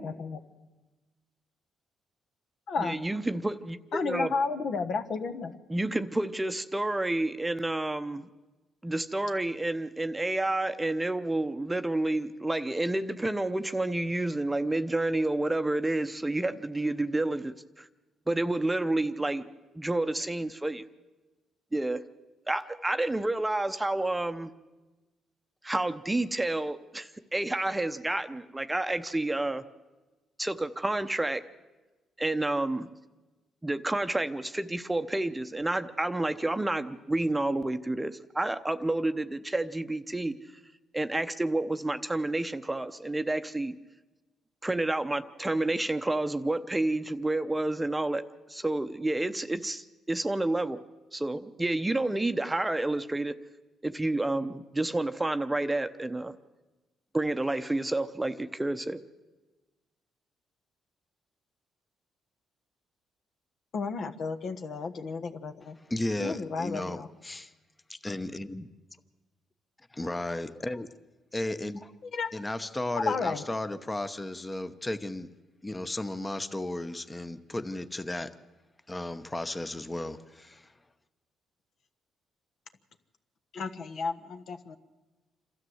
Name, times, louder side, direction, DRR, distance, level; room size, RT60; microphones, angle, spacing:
voice 1, 0.0-0.4 2.7-2.9 3.9-5.5 63.7-65.8 66.2-67.1 72.1-72.3 72.9-73.4 83.5-84.8, left 4 dB, 60° left, 6 dB, 1.3 m, -32 dB
voice 2, 2.8-4.3 5.7-8.3 8.8-17.9 18.3-19.4 19.7-20.8 21.7-22.0 22.5-24.5 25.6-29.6 30.4-31.4 32.2-32.9 33.6-40.4 40.9-43.7 44.6-48.2 48.5-50.8 51.1-53.3 53.8-56.4 57.1-59.0, right 2 dB, 15° right, 10 dB, 0.8 m, -29 dB
voice 3, 65.9-67.5 67.9-68.6 69.9-70.9 71.3-71.9 72.3-75.3 75.6-78.3 78.9-80.7, left 1 dB, 15° left, 11 dB, 0.9 m, -34 dB
27.5 x 13.0 x 7.9 m, 1.2 s
cardioid pair, 90°, 0 cm